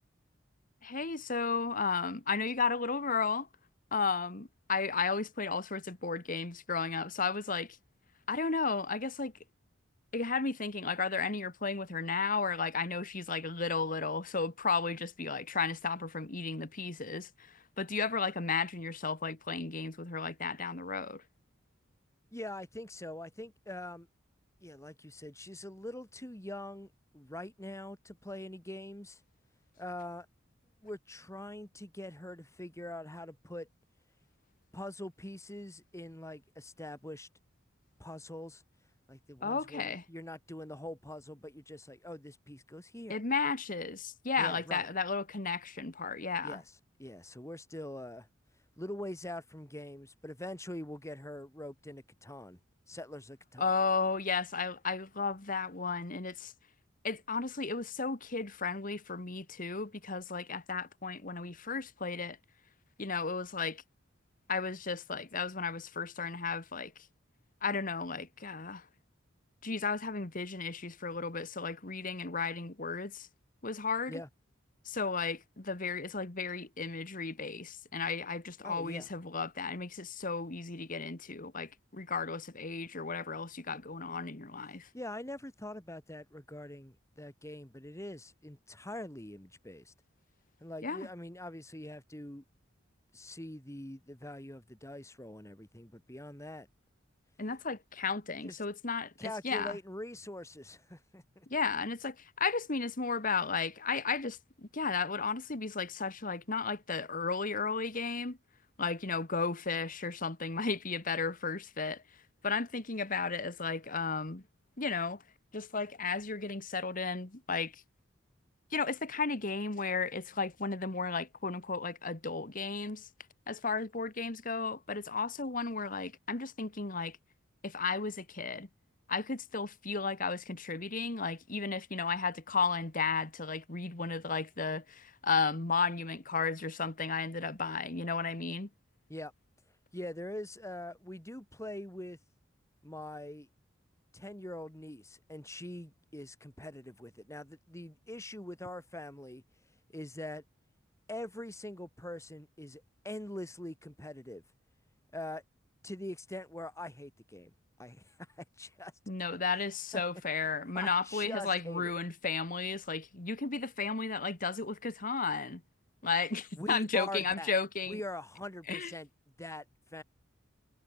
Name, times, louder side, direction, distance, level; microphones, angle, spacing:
voice 1, 0.8-3.5 3.9-7.8 8.3-9.3 10.1-21.2 39.4-40.0 43.1-46.6 53.6-56.5 57.0-62.4 63.0-63.8 64.5-66.9 67.6-68.9 69.6-73.3 73.6-74.2 74.9-84.9 90.8-91.0 97.4-99.8 101.5-108.4 108.8-112.0 112.4-114.4 114.8-115.2 115.5-117.7 118.7-123.1 123.5-127.2 127.6-128.7 129.1-138.7 159.1-165.6 166.0-168.0 168.7-168.9, left 4 dB, 45° left, 1.8 m, -34 dB
voice 2, 22.3-24.1 24.6-26.9 27.1-29.2 29.8-30.3 30.8-33.7 34.7-37.3 38.0-38.6 39.1-43.2 44.4-44.9 46.4-46.6 47.0-48.3 48.8-52.6 52.9-53.8 74.1-74.3 78.6-79.1 84.9-89.9 90.6-92.4 93.1-96.7 98.4-98.6 99.2-101.5 139.1-139.3 139.9-142.2 142.8-143.5 144.1-149.4 149.9-150.4 151.1-154.4 155.1-155.4 155.8-157.5 157.8-158.9 160.7-161.9 166.6-167.5 167.9-169.1 169.4-169.6 169.9-170.0, left 1 dB, 15° left, 2.7 m, -43 dB
head